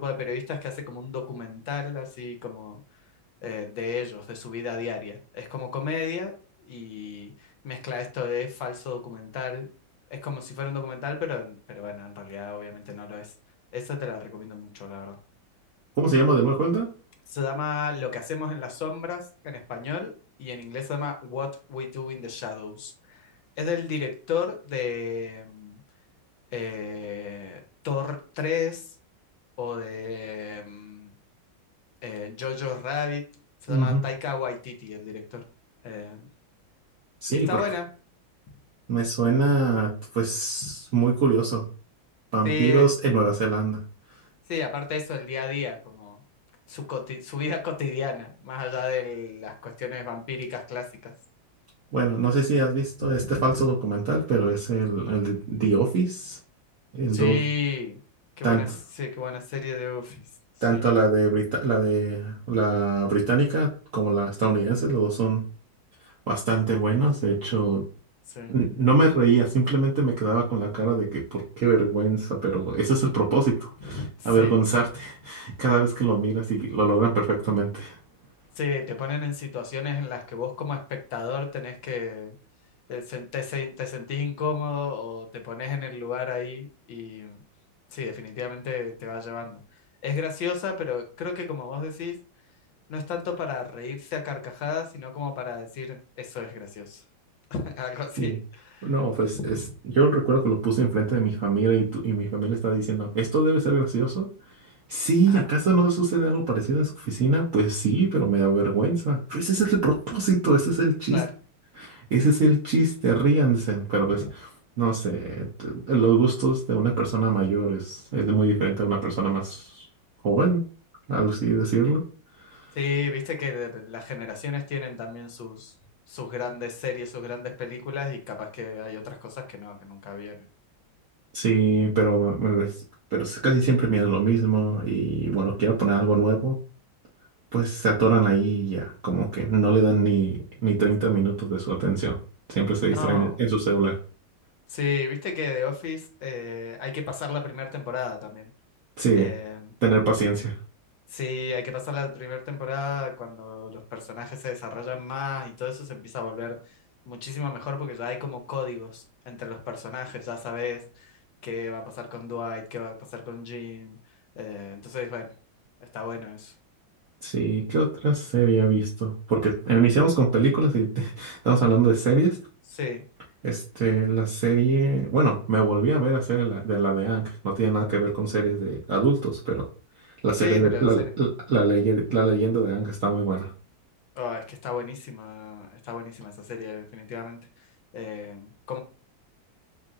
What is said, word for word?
grupo de periodistas que hace como un documental así como eh, de ellos, de su vida diaria. Es como comedia y mezcla esto de falso documental. Es como si fuera un documental, pero, pero bueno, en realidad obviamente no lo es. Esa te la recomiendo mucho, la verdad. ¿Cómo se llama? ¿De cuál cuenta? Se llama Lo que hacemos en las sombras en español y en inglés se llama What We Do in the Shadows. Es del director de eh, Thor tres o de eh, Jojo Rabbit. Se llama uh-huh. Taika Waititi, el director. Eh, sí, está buena. Me suena, pues, muy curioso. Vampiros sí. en Nueva Zelanda. Sí, aparte de eso, el día a día, como su, coti- su vida cotidiana, más allá de las cuestiones vampíricas clásicas. Bueno, no sé si has visto este falso documental, pero es el, el de The Office. El sí, qué buena, sí, qué buena serie de Office. Tanto sí. la de Brita- la de la británica como la estadounidense, los dos son bastante buenos. De hecho, sí. n- no me reía, simplemente me quedaba con la cara de que, por qué vergüenza, pero ese es el propósito, sí. avergonzarte cada vez que lo miras y lo logran perfectamente. Sí, te ponen en situaciones en las que vos como espectador tenés que, te, te, te sentís incómodo o te pones en el lugar ahí y sí, definitivamente te va llevando. Es graciosa, pero creo que como vos decís, no es tanto para reírse a carcajadas, sino como para decir, eso es gracioso. Algo así. No, pues es, yo recuerdo que lo puse enfrente de mi familia y, tu, y mi familia estaba diciendo, ¿esto debe ser gracioso? Sí, ¿acaso no sucede algo parecido en su oficina? Pues sí, pero me da vergüenza. Pero ese es el propósito, ese es el chiste. Claro. Ese es el chiste, ríanse. Pero pues, no sé, los gustos de una persona mayor es, es muy diferente a una persona más joven, algo así decirlo. Sí, viste que las generaciones tienen también sus, sus grandes series, sus grandes películas y capaz que hay otras cosas que no, que nunca vieron. Sí, pero... pero casi siempre miran lo mismo y bueno, quiero poner algo nuevo, pues se atoran ahí y ya, como que no le dan ni, ni treinta minutos de su atención, siempre se distraen no. en su celular. Sí, viste que The Office eh, hay que pasar la primera temporada también. Sí, eh, tener paciencia. Sí, hay que pasar la primera temporada cuando los personajes se desarrollan más y todo eso se empieza a volver muchísimo mejor porque ya hay como códigos entre los personajes, ya sabes qué va a pasar con Dwight, qué va a pasar con Jim. Eh, entonces, bueno, está bueno eso. Sí, ¿qué otra serie he visto? Porque iniciamos con películas y te- estamos hablando de series. Sí, Este, la serie, bueno, me volví a ver a serie la- de la de Hank. No tiene nada que ver con series de adultos, pero la serie sí, de pero la, sí. la, la, leye- la leyenda de Hank está muy buena. Oh, es que está buenísima, está buenísima esa serie, definitivamente. Eh, ¿cómo?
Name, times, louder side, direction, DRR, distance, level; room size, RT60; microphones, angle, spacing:
voice 1, 0.0-2.8 3.4-6.3 6.7-9.7 10.1-13.3 13.7-15.2 17.3-20.1 20.4-23.3 23.6-25.8 26.5-28.9 29.6-31.1 32.0-33.2 33.6-35.4 35.8-36.3 37.3-37.9 42.4-42.9 44.5-46.2 46.7-51.1 53.1-53.6 57.1-58.0 58.4-58.7 58.9-60.2 60.6-60.8 68.3-68.5 73.8-74.5 78.6-82.3 82.9-87.4 87.9-89.6 90.0-92.1 92.9-97.0 97.5-99.0 99.4-99.6 105.3-105.5 111.1-111.3 114.0-114.3 122.7-125.7 126.1-130.4 135.9-136.0 142.9-143.4 144.7-148.5 149.1-149.7 151.1-156.8 157.1-161.2 161.4-164.0 164.4-165.3 165.9-166.5 172.7-173.0 180.3-181.1 184.2-187.7 187.9-188.8, left 6 dB, 75° left, 5 dB, 1.5 m, -32 dB
voice 2, 16.0-16.9 33.7-34.0 37.2-37.5 38.9-41.7 42.3-43.8 51.9-56.4 56.9-57.4 58.4-58.6 60.6-65.4 66.3-67.8 68.5-78.0 98.2-98.4 98.8-99.6 99.8-104.3 104.9-111.2 111.7-114.5 114.8-119.9 120.2-120.6 121.1-122.0 122.5-122.6 131.3-132.7 133.1-136.6 137.5-142.2 142.5-144.0 149.0-149.3 149.8-150.5 167.2-172.4 173.4-179.7 180.2-183.5, right 4 dB, 65° right, -2 dB, 0.8 m, -23 dB
5.6 x 2.5 x 2.4 m, 0.38 s
omnidirectional pair, 2.2 m